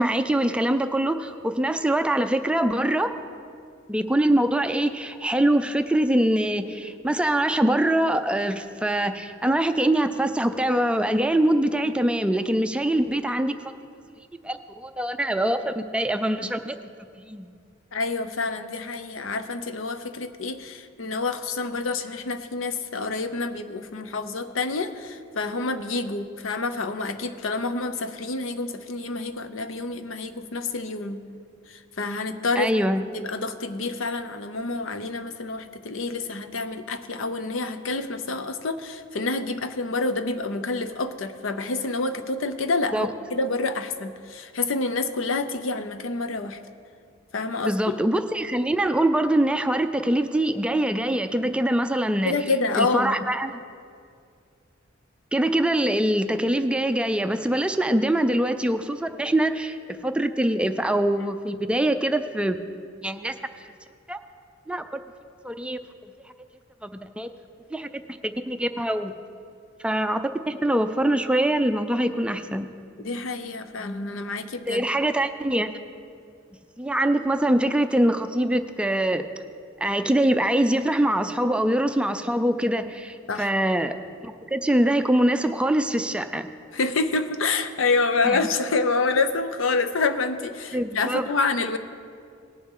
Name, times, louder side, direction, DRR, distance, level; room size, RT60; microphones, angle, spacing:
voice 1, 0.0-3.1 3.9-13.5 14.4-16.8 17.2-17.5 32.6-33.0 42.9-43.1 47.6-52.3 52.8-53.6 55.3-59.8 60.0-62.6 63.0-63.3 64.1-64.2 64.7-64.8 65.4-65.8 66.8-67.3 67.7-67.9 68.2-69.1 69.8-72.7 74.7-75.7 76.8-79.3 79.8-86.5 88.2-88.4 90.7-91.2, right 1 dB, 5° right, 8 dB, 0.4 m, -23 dB
voice 2, 17.9-31.2 31.7-46.6 47.3-48.0 52.2-53.1 73.0-74.8 83.3-83.5 86.7-91.8, left 3 dB, 85° left, 10 dB, 0.7 m, -28 dB
19.0 x 7.1 x 3.8 m, 2.3 s
head